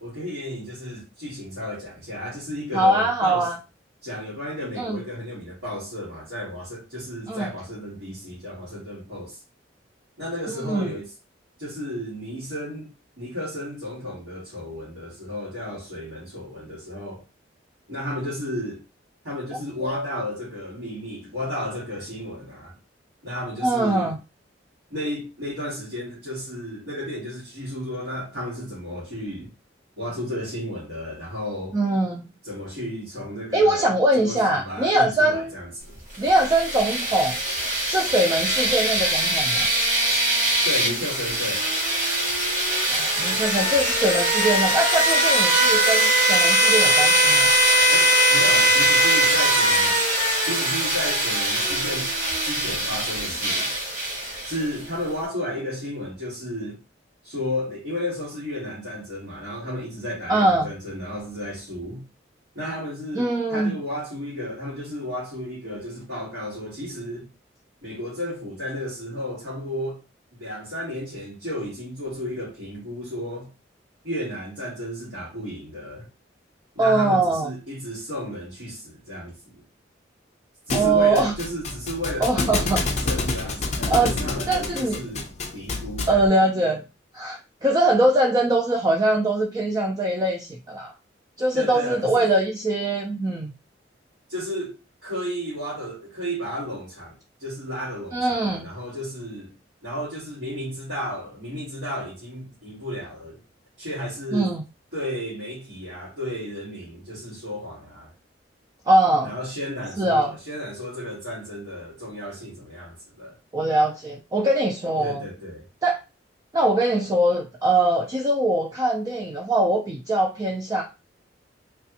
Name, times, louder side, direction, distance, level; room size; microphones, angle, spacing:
voice 1, 0.0-3.5 4.0-9.4 10.2-11.1 11.6-12.9 13.2-17.2 17.9-18.8 19.2-22.7 23.2-24.1 24.9-29.5 30.0-31.8 32.4-36.0 40.6-41.7 47.9-52.2 52.4-53.7 54.4-56.8 57.2-62.1 62.5-67.3 67.8-70.0 70.3-73.5 74.0-76.1 76.7-79.6 80.7-85.3 85.5-86.3 91.5-92.3 94.3-94.7 95.0-99.5 99.8-103.4 103.8-104.6 104.9-108.1 109.2-113.4 115.0-115.7, left 1 dB, 90° right, 1.7 m, -33 dB
voice 2, 2.7-3.6 4.8-5.0 7.3-7.5 10.5-10.9 19.5-20.1 23.6-24.2 31.7-32.2 33.5-35.5 36.2-37.4 37.9-39.7 42.9-47.5 60.3-60.7 63.1-63.8 76.8-77.5 80.7-81.3 82.2-82.8 83.9-84.1 84.5-85.0 86.1-86.8 87.1-90.9 91.4-93.5 98.1-98.7 104.3-104.6 108.9-109.3 110.0-110.3 113.5-115.2 115.8-116.0 116.5-120.8, right 1 dB, 20° right, 0.4 m, -22 dB
sound 1, 36.1-54.8, right 1 dB, 45° right, 1.4 m, -21 dB
Thump thud, 80.7-86.3, left 3 dB, 40° left, 0.6 m, -28 dB
3.3 x 2.4 x 2.8 m
head